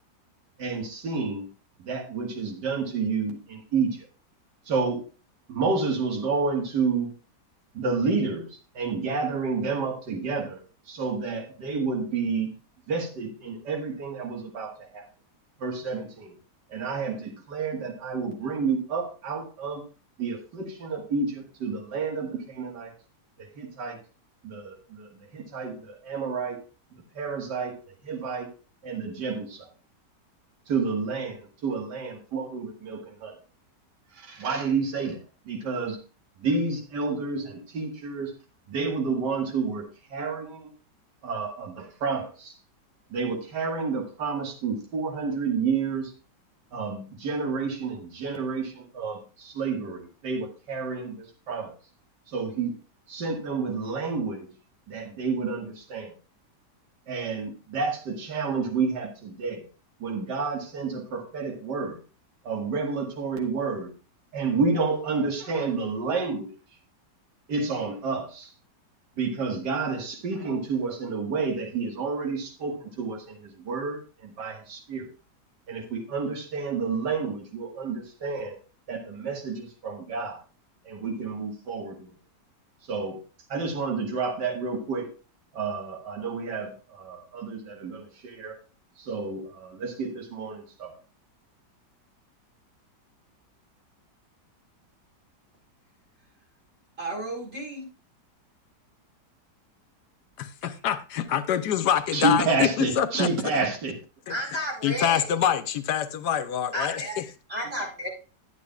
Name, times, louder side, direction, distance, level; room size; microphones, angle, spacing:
voice 1, 0.6-1.5 1.8-4.1 4.7-5.0 5.5-7.1 7.7-8.5 8.7-10.6 10.9-12.5 12.9-15.1 15.6-16.3 16.7-19.8 20.2-22.9 23.4-24.0 24.4-26.6 27.1-27.7 28.0-28.5 28.8-29.7 30.7-33.3 34.1-36.0 36.4-38.3 38.7-40.7 41.2-42.5 43.1-46.1 46.7-51.7 52.3-52.7 53.1-54.5 54.9-56.1 57.1-59.6 60.0-62.0 62.4-63.9 64.3-66.5 67.5-68.5 69.2-75.1 75.7-78.6 78.9-80.4 80.9-82.1 82.9-83.2 83.5-85.1 85.5-88.6 89.0-90.9 102.1-103.9, right 4 dB, 75° right, 2.1 m, -30 dB
voice 2, 97.0-97.8 104.3-105.2 106.7-107.1 107.5-108.1, equal, 35° right, 4.6 m, -32 dB
voice 3, 100.4-103.3 104.3-107.3, left 9 dB, 70° left, 1.2 m, -26 dB
11.5 x 9.7 x 2.3 m
omnidirectional pair, 1.9 m